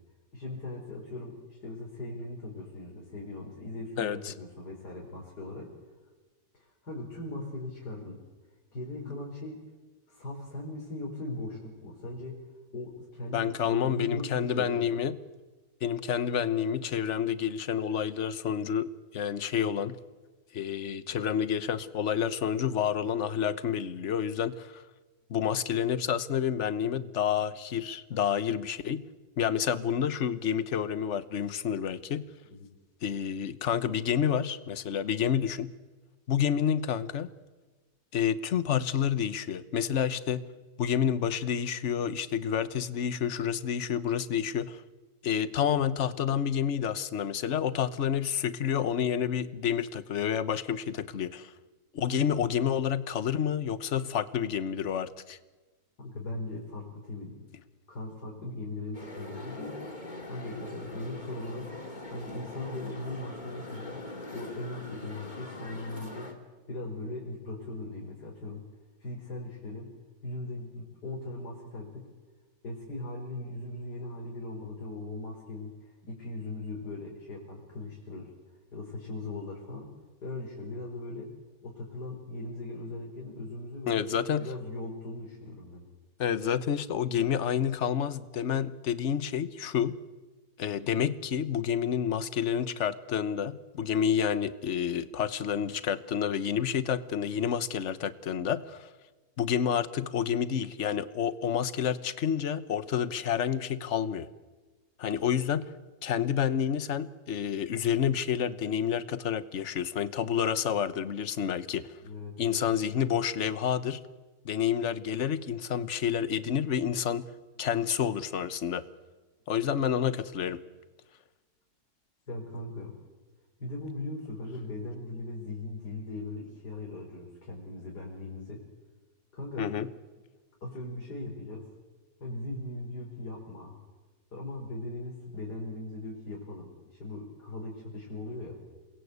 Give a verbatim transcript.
İşte bir tanesi atıyorum, işte mesela sevgilini takıyorsun yüzüne, sevgilin olması, izleyiciyi Evet. takıyorsun vesaire maske olarak. Kanka tüm maskeleri çıkardın. Geriye kalan şey saf sen misin yoksa bir boşluk mu? Sence o kendi Ben kalmam, benim kendi benliğimi, benim kendi benliğimi çevremde gelişen olaylar sonucu, yani şey olan, eee, çevremde gelişen olaylar sonucu var olan ahlakım belirliyor. O yüzden bu maskelerin hepsi aslında benim benliğime dair, dair bir şey. Ya mesela bunda şu gemi teoremi var, duymuşsundur belki. Ee, kanka bir gemi var mesela, bir gemi düşün. Bu geminin kanka e, tüm parçaları değişiyor. Mesela işte bu geminin başı değişiyor, işte güvertesi değişiyor, şurası değişiyor, burası değişiyor. E, tamamen tahtadan bir gemiydi aslında mesela. O tahtaların hepsi sökülüyor, onun yerine bir demir takılıyor veya başka bir şey takılıyor. O gemi o gemi olarak kalır mı yoksa farklı bir gemi midir o artık? kanka bence farklı temin. Kan farklı bir gemilerin çıkıyor. Hani bizim sorunumuz hani insan belirli maskesi o en alttaki maske kendimizi biraz böyle yıpratıyordur diye mesela atıyorum fiziksel düşünelim. Yüzümüze on tane maske taktık. Eski haliyle yüzümüzün yeni hali bir olmaz. Atıyorum o maskenin ipi yüzümüzü böyle şey yapar, kırıştırır ya da saçımızı bozar falan. Ben öyle düşünüyorum. Biraz da böyle o takılan yerimize gelen özelliklerin özümüzü böyle Evet zaten biraz yonttuğunu düşünüyorum ben. Evet zaten işte o gemi aynı kalmaz demen dediğin şey şu. E, demek ki bu geminin maskelerini çıkarttığında, bu gemiyi yani e, parçalarını çıkarttığında ve yeni bir şey taktığında, yeni maskeler taktığında bu gemi artık o gemi değil. Yani o, o maskeler çıkınca ortada bir şey, herhangi bir şey kalmıyor. Hani o yüzden kendi benliğini sen e, üzerine bir şeyler, deneyimler katarak yaşıyorsun. Hani tabula rasa vardır bilirsin belki. Evet. İnsan zihni boş levhadır. Deneyimler gelerek insan bir şeyler edinir ve insan kendisi olur sonrasında. O yüzden ben ona katılıyorum. Ya kanka. Bir de bu biliyorsun kanka beden dili ve zihin dili diye böyle ikiye ayırıyoruz kendimizi, benliğimizi. Kanka Hı hı. atıyorum bir şey yapacağız. Hani zihnimiz diyor ki yapma. Ama bedenimiz, beden dilimize diyor ki yapalım. İşte bu kafadaki çatışma oluyor ya.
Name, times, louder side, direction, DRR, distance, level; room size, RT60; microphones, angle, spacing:
voice 1, 0.3-5.7 6.5-8.2 8.7-9.7 10.1-12.4 12.7-15.0 32.5-32.7 56.0-57.4 57.9-59.8 60.3-61.7 62.1-64.0 64.3-66.3 66.7-68.6 69.0-69.9 70.2-72.1 72.6-78.3 78.7-79.9 80.2-81.3 81.6-84.1 84.4-85.8 112.0-112.6 122.3-123.0 123.6-128.6 129.3-129.7 130.6-131.7 132.2-133.8 134.3-138.6, left 2 dB, 70° left, -2 dB, 5.2 m, -39 dB
voice 2, 4.0-4.3 13.3-15.2 15.8-20.0 20.5-24.8 25.3-29.0 29.4-32.2 33.0-35.7 36.3-37.3 38.1-40.5 40.8-44.8 45.2-51.5 51.9-55.4 83.9-84.4 86.2-90.0 90.6-98.9 99.4-104.3 105.0-105.7 106.0-111.9 112.4-114.0 114.4-117.2 117.6-118.8 119.5-120.6 129.6-129.9, left 8 dB, 50° left, 14 dB, 1.2 m, -29 dB
sound 1, 58.9-66.3, left 2 dB, 25° left, 3.0 m, -42 dB
28.5 x 21.5 x 8.2 m, 1.2 s
omnidirectional pair, 1.8 m